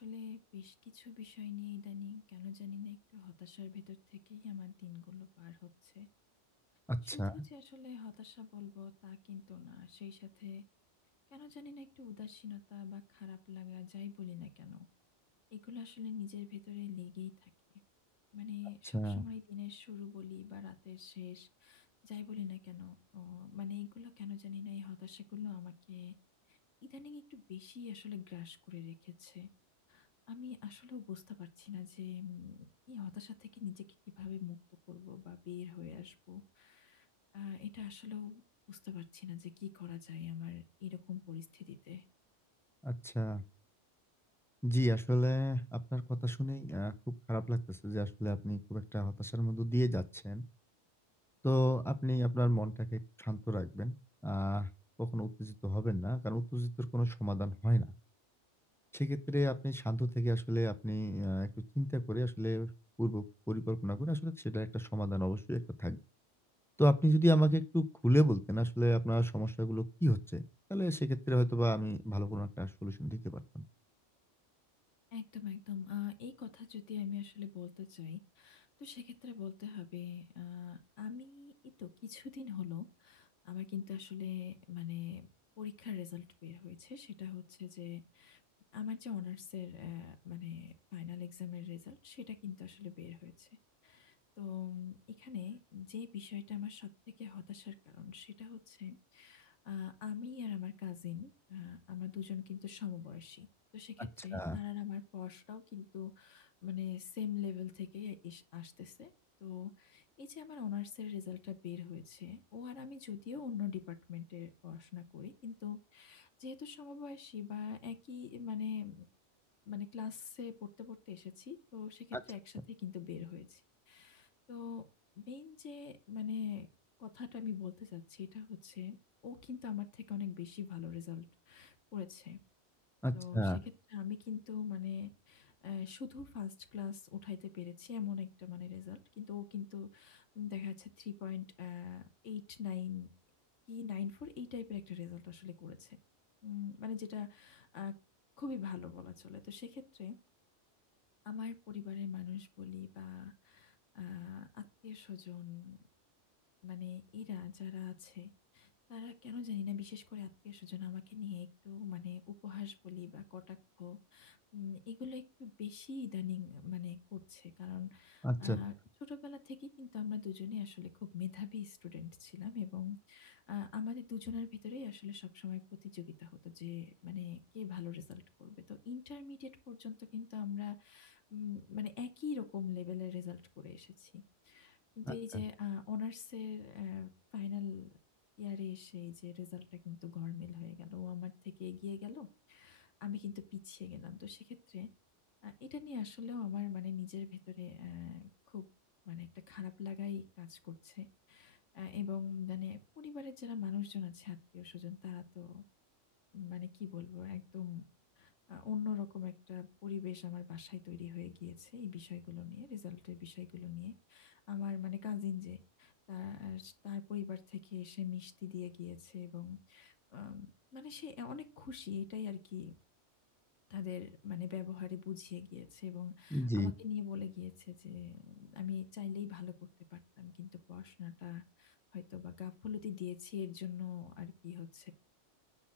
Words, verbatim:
আসলে বেশ কিছু বিষয় নিয়ে ইদানিং কেন জানি না একটু হতাশার ভেতর থেকেই আমার দিনগুলো পার হচ্ছে। আচ্ছা, শুধু যে আসলে হতাশা বলবো তা কিন্তু না। সেই সাথে কেন জানি না একটু উদাসীনতা বা খারাপ লাগা যাই বলি না কেন, এগুলো আসলে নিজের ভেতরে লেগেই থাকে। মানে আচ্ছা, সবসময় দিনের শুরু বলি বা রাতের শেষ যাই বলি না কেন, অ মানে এগুলো কেন জানি না এই হতাশাগুলো আমাকে ইদানিং একটু বেশিই আসলে গ্রাস করে রেখেছে। আমি আসলেও বুঝতে পারছি না যে উম এই হতাশা থেকে নিজেকে কিভাবে মুক্ত করব বা বের হয়ে আসব। আ এটা আসলেও বুঝতে পারছি না যে কি করা যায় আমার এরকম পরিস্থিতিতে। আচ্ছা। জি, আসলে আপনার কথা শুনেই আ খুব খারাপ লাগতেছে যে আসলে আপনি খুব একটা হতাশার মধ্য দিয়ে যাচ্ছেন। তো আপনি আপনার মনটাকে একটু শান্ত রাখবেন। আহ কখনো উত্তেজিত হবেন না। কারণ উত্তেজিতর কোনো সমাধান হয় না। সেক্ষেত্রে আপনি শান্ত থেকে আসলে আপনি আ একটু চিন্তা করে আসলে পূর্ব পরিকল্পনা করে আসলে সেটার একটা সমাধান অবশ্যই একটা থাকবে। তো আপনি যদি আমাকে একটু খুলে বলতেন আসলে আপনার সমস্যাগুলো কি হচ্ছে? তাহলে সেক্ষেত্রে হয়তোবা আমি ভালো কোনো একটা সলিউশন দিতে পারতাম। একদম, একদম। আ এই কথা যদি আমি আসলে বলতে চাই, তো সেক্ষেত্রে বলতে হবে আ আমি এই তো কিছুদিন হলো আমার কিন্তু আসলে মানে পরীক্ষার রেজাল্ট বের হয়েছে। সেটা হচ্ছে যে আমার যে অনার্সের অ্যা মানে ফাইনাল এক্সামের রেজাল্ট সেটা কিন্তু আসলে বের হয়েছে। তো উম এখানে যে বিষয়টা আমার সবথেকে হতাশার কারণ সেটা হচ্ছে আ আমি আর আমার কাজিন আ আমরা দুজন কিন্তু সমবয়সী। তো সেক্ষেত্রে আচ্ছা, তার আর আমার পড়াশোনাও কিন্তু মানে সেম লেভেল থেকেই এস আসতেছে। তো এই যে আমার অনার্সের রেজাল্টটা বের হয়েছে, ও আর আমি যদিও অন্য ডিপার্টমেন্টে পড়াশোনা করি, কিন্তু যেহেতু সমবয়সী বা একই মানে মানে ক্লাসে পড়তে, পড়তে এসেছি, তো সেক্ষেত্রে আচ্ছা, একসাথে কিন্তু বের হয়েছি। তো মেইন যে মানে কথাটা আমি বলতে চাচ্ছি এটা হচ্ছে, ও কিন্তু আমার থেকে অনেক বেশি ভালো রেজাল্ট করেছে। তো আচ্ছা, সেক্ষেত্রে আমি কিন্তু মানে অ্যা শুধু ফার্স্ট ক্লাস উঠাইতে পেরেছি এমন একটা মানে রেজাল্ট। কিন্তু ও কিন্তু দেখা যাচ্ছে তিন পয়েন্ট আ আট নয় কি চৌরানব্বই এই টাইপের একটা রেজাল্ট আসলে করেছে। উম মানে যেটা আ খুবই ভালো বলা চলে। তো সেক্ষেত্রে আমার পরিবারের মানুষ বলি বা আ আত্মীয়স্বজন মানে এরা যারা আছে, তারা কেন জানি না বিশেষ করে আত্মীয়স্বজন আমাকে নিয়ে একটু মানে উপহাস বলি বা কটাক্ষ উম এগুলো একটু বেশি ইদানিং মানে করছে। কারণ আ আচ্ছা, ছোটবেলা থেকেই কিন্তু আমরা দুজনেই আসলে খুব মেধাবী স্টুডেন্ট ছিলাম এবং আ আমাদের দুজনের ভিতরেই আসলে সবসময় প্রতিযোগিতা হতো যে মানে কে ভালো রেজাল্ট করবে। তো ইন্টারমিডিয়েট পর্যন্ত কিন্তু আমরা উম মানে একই রকম লেভেলের রেজাল্ট করে এসেছি। কিন্তু এই আচ্ছা, যে আ অনার্সের অ্যা ফাইনাল ইয়ারে এসে এই যে রেজাল্টটা কিন্তু গড়মেল হয়ে গেল। ও আমার থেকে এগিয়ে গেল। আমি কিন্তু পিছিয়ে গেলাম। তো সেক্ষেত্রে আ এটা নিয়ে আসলেও আমার মানে নিজের ভেতরে অ্যা খুব মানে একটা খারাপ লাগাই কাজ করছে। আ এবং মানে পরিবারের যারা মানুষজন আছে আত্মীয়স্বজন তারা তো মানে কি বলবো একদম আ অন্যরকম একটা পরিবেশ আমার বাসায় তৈরি হয়ে গিয়েছে এই বিষয়গুলো নিয়ে, রেজাল্টের বিষয়গুলো নিয়ে। আমার মানে কাজিন যে তার তার পরিবার থেকে এসে মিষ্টি দিয়ে গিয়েছে এবং আম মানে সে অনেক খুশি এটাই আরকি তাদের মানে ব্যবহারে বুঝিয়ে গিয়েছে এবং জি, আমাকে নিয়ে বলে গিয়েছে যে আমি চাইলেই ভালো করতে পারতাম। কিন্তু পড়াশোনাটা হয়তোবা গাফলতি দিয়েছি এর জন্য আরকি হচ্ছে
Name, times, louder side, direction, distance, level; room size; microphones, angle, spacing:
voice 1, 0.0-6.1 7.0-10.6 11.3-14.8 15.5-17.5 18.3-26.1 26.9-29.5 29.9-32.6 32.9-33.8 34.2-34.6 34.9-37.0 37.3-38.4 38.7-42.0 75.1-81.5 81.8-85.3 85.6-88.4 88.7-93.5 93.8-96.9 97.2-103.5 103.7-109.1 109.4-119.0 119.7-122.5 122.8-123.6 123.9-124.8 125.2-126.7 127.0-129.0 129.2-132.4 133.1-143.1 143.7-146.0 146.4-147.9 148.4-150.2 151.2-155.8 156.6-168.7 169.0-187.9 188.4-194.9 195.4-198.7 199.1-205.6 206.3-207.8 208.2-220.5 220.7-222.7 223.7-229.5 229.9-234.9, left 8 dB, 85° left, 1.4 m, -43 dB
voice 2, 6.9-7.3 18.9-19.2 42.8-43.4 44.6-46.9 47.3-50.4 51.4-53.9 54.2-54.7 55.0-57.9 58.9-61.5 61.8-62.7 63.0-66.0 66.8-70.4 70.7-73.7 104.0-104.6 122.1-122.2 133.0-133.6 168.2-168.6 185.1-185.4 226.3-226.7, equal, 5° left, 0.3 m, -32 dB
10.0 x 4.0 x 7.2 m
omnidirectional pair, 1.2 m